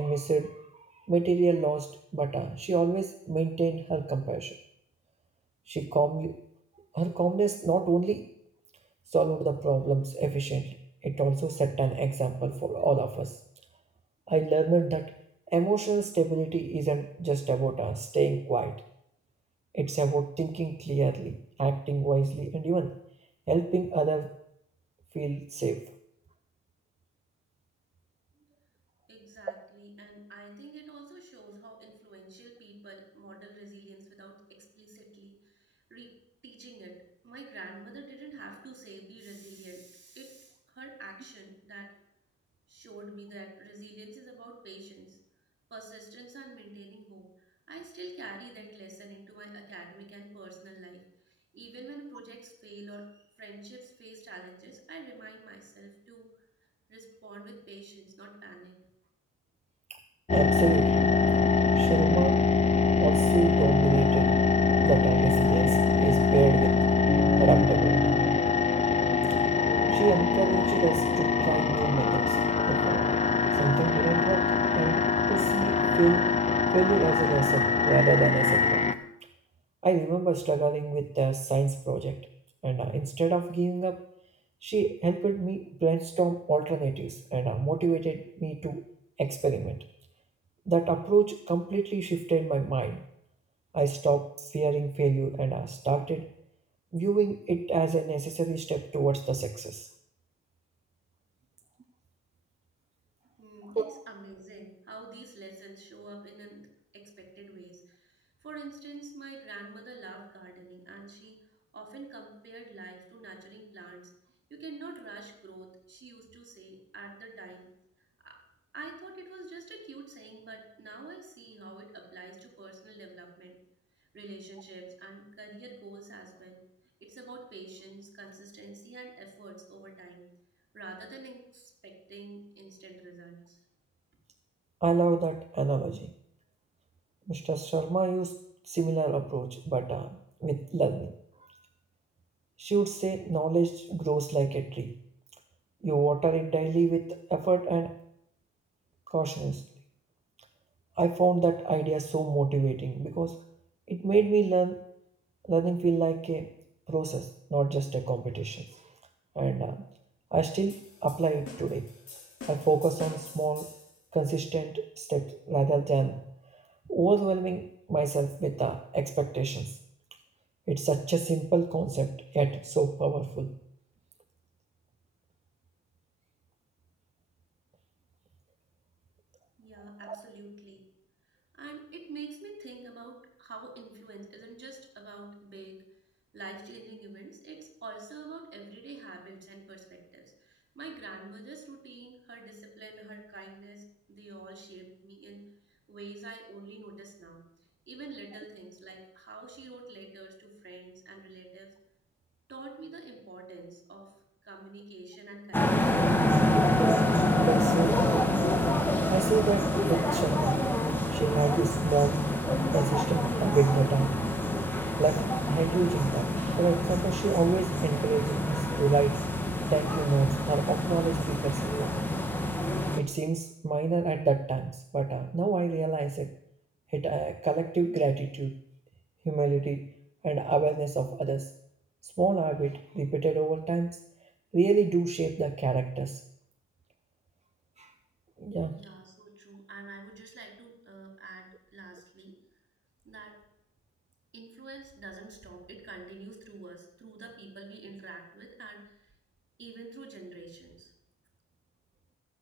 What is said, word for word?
missed material lost, but uh, she always maintained her compassion. She calmly, her calmness not only solved the problems efficiently, it also set an example for all of us. I learned that emotional stability isn't just about uh, staying quiet, it's about thinking clearly, acting wisely, and even helping others feel safe. Exactly. And I think it also shows how influential people model resilience without explicitly re- teaching it. My grandmother didn't have to say, be resilient. It her action that showed me that resilience is about patience, persistence, and maintaining hope. I still carry that lesson into my academic and personal life. Even when projects fail or friendships face challenges, I remind myself to respond with patience, not panic. Absolutely. Sharma also dominated that our resilience is paired with adaptability. She encouraged us to try new methods if uh, something didn't work and to see fail, failure as a lesson rather than a setback. I remember struggling with a science project, and uh, instead of giving up, she helped me brainstorm alternatives and uh, motivated me to experiment. That approach completely shifted my mind. I stopped fearing failure and I started viewing it as a necessary step towards the success. Hmm, it's amazing how these lessons show up in unexpected ways. For instance, my grandmother loved gardening and she often compared life to nurturing plants. You cannot rush growth, she used to say at the time. I I thought it was just a cute saying, but now I see how it applies to personal development, relationships, and career goals as well. It's about patience, consistency, and efforts over time rather than expecting instant results. I love that analogy. mister Sharma used similar approach but uh, with learning. She would say knowledge grows like a tree. You water it daily with effort and cautiously. I found that idea so motivating because it made me learn learning feel like a process, not just a competition. And uh, I still apply it today. I focus on small, consistent steps rather than overwhelming myself with the expectations. It's such a simple concept yet so powerful. Yeah, absolutely. And it makes me think about how influence isn't just about big, life changing events, it's also about everyday habits and perspectives. My grandmother's routine, her discipline, her kindness, they all shaped me in ways I only notice now. Even little things like how she wrote letters to friends and relatives taught me the importance of communication and connection. That's so I say that with Sharma, she had this warm, consistent habit that I left had huge impact. For example, she always encouraged us to write thank you notes or acknowledge people's work. It seems minor at that times, but uh, now I realize it. It uh, collective gratitude, humility, and awareness of others. Small habit repeated over times really do shape the characters. Yeah. Yeah, so true. And I would just like to uh, add lastly that influence doesn't stop, it continues through us, through the people we interact with, and even through generations.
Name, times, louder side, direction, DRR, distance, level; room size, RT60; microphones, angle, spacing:
voice 1, 0.0-4.6 5.7-6.4 6.9-8.2 9.1-10.8 11.0-13.4 14.3-15.1 15.5-18.8 19.7-22.9 23.5-24.3 25.1-25.8 59.9-60.0 60.3-61.1 61.7-62.4 63.0-64.4 64.8-66.9 67.3-68.2 69.3-69.4 69.9-73.2 73.5-75.0 75.3-76.3 76.7-78.9 79.2-79.3 79.8-82.2 82.6-84.0 84.6-88.8 89.2-89.8 90.7-93.0 93.7-96.3 96.9-99.9 103.8-103.9 134.8-136.1 137.3-138.3 138.6-141.1 141.5-141.6 142.6-144.9 145.8-147.9 149.1-149.6 151.0-153.4 153.9-154.8 155.5-156.5 156.9-158.9 159.4-159.8 160.3-162.2 162.5-163.7 164.1-166.2 166.5-166.6 166.9-167.6 167.9-169.8 170.1-170.2 170.7-173.5 180.0-180.2 207.4-208.3 209.1-210.8 211.1-212.2 212.7-214.1 215.0-219.2 219.7-221.9 223.0-226.3 226.9-228.6 229.2-229.8 230.2-231.5 232.0-234.0 234.5-236.2 237.8-237.9 238.4-238.8, right 4 dB, 20° right, 10 dB, 0.7 m, -28 dB
voice 2, 29.1-36.1 36.4-41.9 42.7-45.2 45.7-47.3 47.7-56.4 56.9-58.8 103.4-106.7 106.9-111.4 111.7-114.1 114.5-117.7 118.2-118.4 118.7-123.6 124.1-126.6 127.0-130.2 130.7-133.6 179.6-180.9 181.5-185.8 186.3-195.4 195.7-197.4 197.9-201.7 202.5-204.1 204.4-206.1 238.7-242.4 243.0-243.4 244.3-249.1 249.6-250.9, right 3 dB, 40° right, 4 dB, 4.6 m, -47 dB
sound 1, 60.3-78.9, left 5 dB, 20° left, 0.9 m, -23 dB
sound 2, 160.7-164.0, left 4 dB, 45° left, 4.7 m, -46 dB
sound 3, 205.5-223.0, left 1 dB, 5° left, 1.6 m, -27 dB
14.0 x 8.2 x 7.9 m, 0.74 s
cardioid pair, 90°, 30 cm